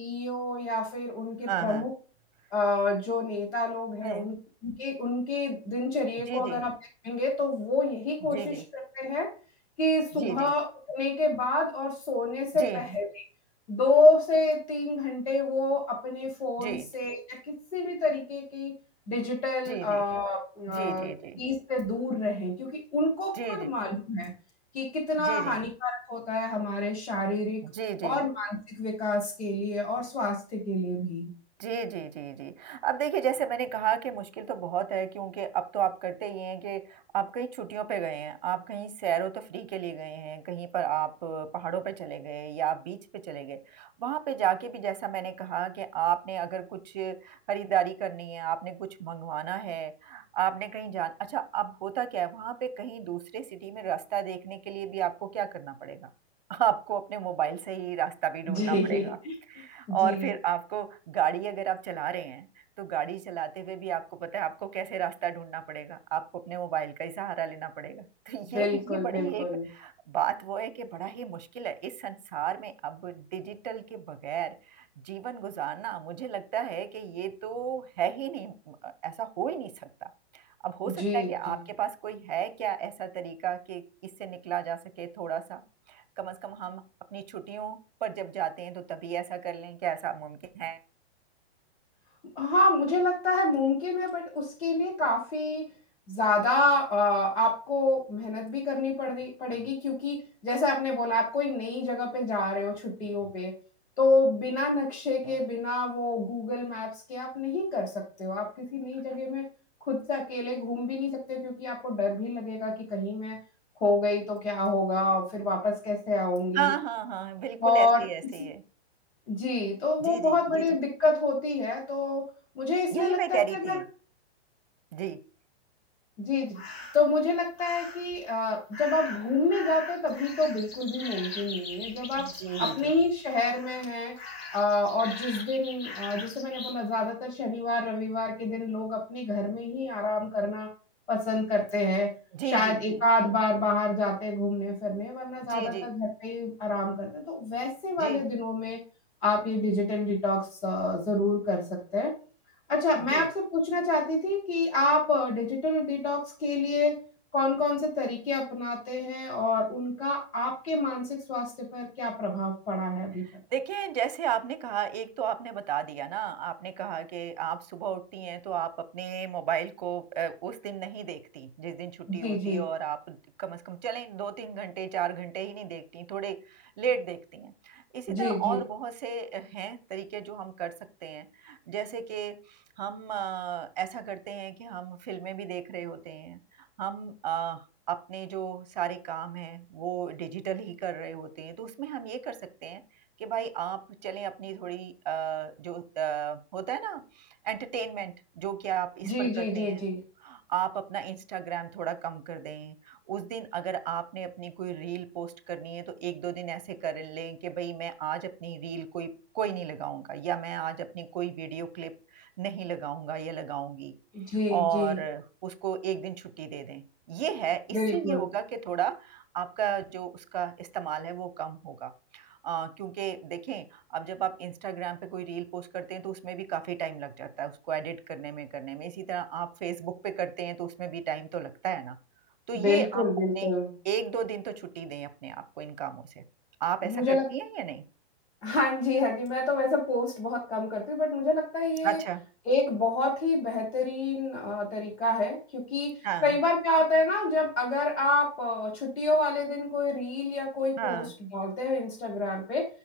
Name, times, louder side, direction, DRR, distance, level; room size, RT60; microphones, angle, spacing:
voice 1, 0.0-1.9 2.5-4.4 4.6-6.7 7.0-8.6 8.9-9.3 9.8-13.0 13.7-18.7 19.1-21.1 21.4-24.3 24.7-27.6 28.0-31.3 58.5-60.3 68.5-69.6 80.9-81.6 92.4-95.7 96.1-100.2 100.4-103.6 104.0-109.5 109.9-113.4 113.8-116.7 117.6-118.1 119.3-122.3 122.5-123.8 126.2-126.6 126.9-132.3 132.6-134.2 134.5-140.7 141.1-142.1 142.4-148.8 149.2-152.1 152.7-157.0 157.3-163.2 172.1-172.6 178.1-178.6 199.0-200.0 214.1-215.0 217.7-218.2 232.5-233.7 236.8-237.3 238.4-242.0 242.5-252.7, left 2 dB, 85° left, 0 dB, 3.1 m, -28 dB
voice 2, 1.5-1.9 4.0-4.4 6.3-6.6 8.2-8.6 10.1-10.5 12.5-12.8 16.6-16.9 19.7-20.0 20.7-21.4 23.4-23.7 25.2-25.6 27.6-28.2 31.6-56.1 56.5-59.2 59.5-85.6 85.9-86.8 87.1-90.8 105.2-105.4 116.5-118.6 120.0-120.6 122.9-123.8 124.9-125.2 132.2-132.9 142.3-143.0 145.4-145.9 148.0-148.2 153.1-153.3 163.2-180.7 181.0-192.8 193.2-199.8 200.2-213.9 214.5-216.8 217.1-232.0 232.5-233.0 233.3-233.6 233.8-236.2 236.6-237.8 241.8-242.2 246.0-246.4 250.8-251.1, right 10 dB, 40° right, 12 dB, 0.8 m, -33 dB
Crows and other birds, 126.5-127.1 127.6-128.2 128.7-133.1 133.3-133.8 134.2-136.8, left 4 dB, 65° left, 1.6 m, -40 dB
10.5 x 5.5 x 2.2 m, 0.36 s
hypercardioid pair, 175°, 33 cm